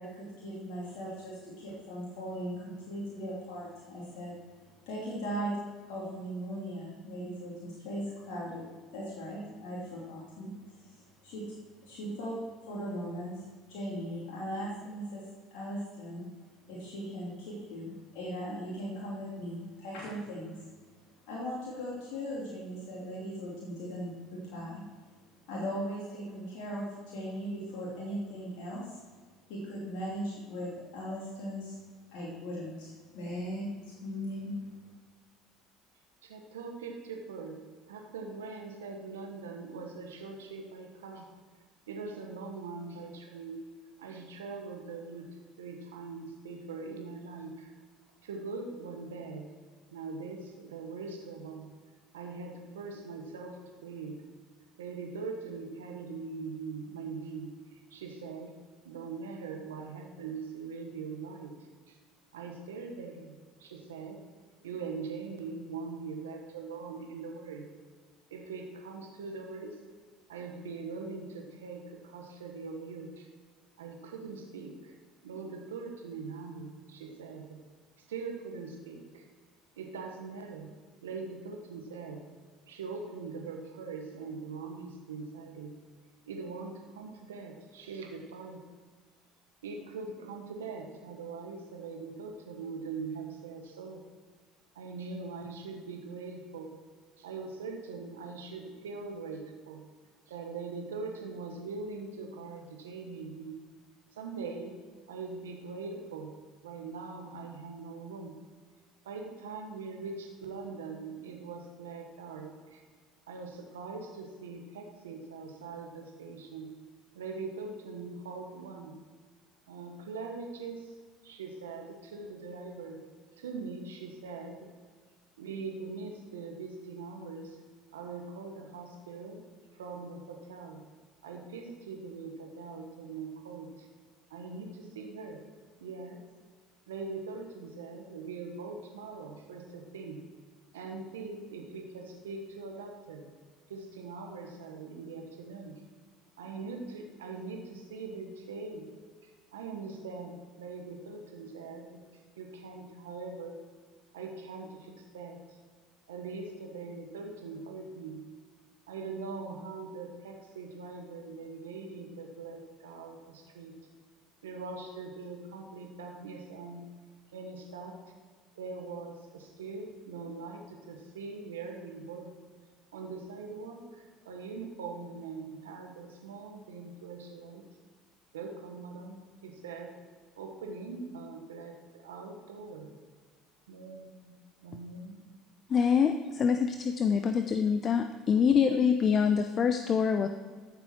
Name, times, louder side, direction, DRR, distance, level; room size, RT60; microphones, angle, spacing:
voice 1, 0.0-4.4 4.8-5.6 5.9-8.7 8.9-11.5 11.8-12.4 12.6-15.2 15.5-16.3 16.7-20.6 21.3-24.8 25.5-29.0 29.5-31.8 32.1-34.6, equal, 70° left, -6 dB, 2.8 m, -38 dB
voice 2, 36.2-41.2 41.9-43.6 44.0-45.3 45.6-47.7 48.2-49.5 49.9-51.7 52.1-54.2 54.8-62.0 62.3-64.2 64.6-67.7 68.3-69.8 70.3-73.3 73.8-75.0 75.2-77.6 78.0-79.3 79.8-80.7 81.0-82.3 82.7-85.7 86.3-88.6 89.6-94.1 94.7-96.7 97.2-99.8 100.3-103.6 104.1-104.8 105.1-106.4 106.6-108.4 109.0-112.8 113.3-116.8 117.1-119.0 119.7-121.0 121.2-123.0 123.4-124.7 125.4-127.6 127.9-129.4 129.7-130.8 131.2-133.9 134.3-135.5 135.8-136.2 136.9-140.3 140.7-143.3 143.7-145.8 146.4-148.9 149.2-152.0 152.4-153.6 154.1-155.6 156.1-158.3 158.9-163.7 164.4-166.9 167.3-168.0 168.5-172.3 172.9-177.6 178.3-180.0 180.4-182.9 183.7-184.4 184.6-185.3, right 4 dB, 90° right, 2 dB, 1.3 m, -42 dB
voice 3, 185.7-190.3, left 6 dB, 45° left, 8 dB, 0.7 m, -25 dB
14.0 x 7.1 x 4.5 m, 1.5 s
hypercardioid pair, 70°, 0 cm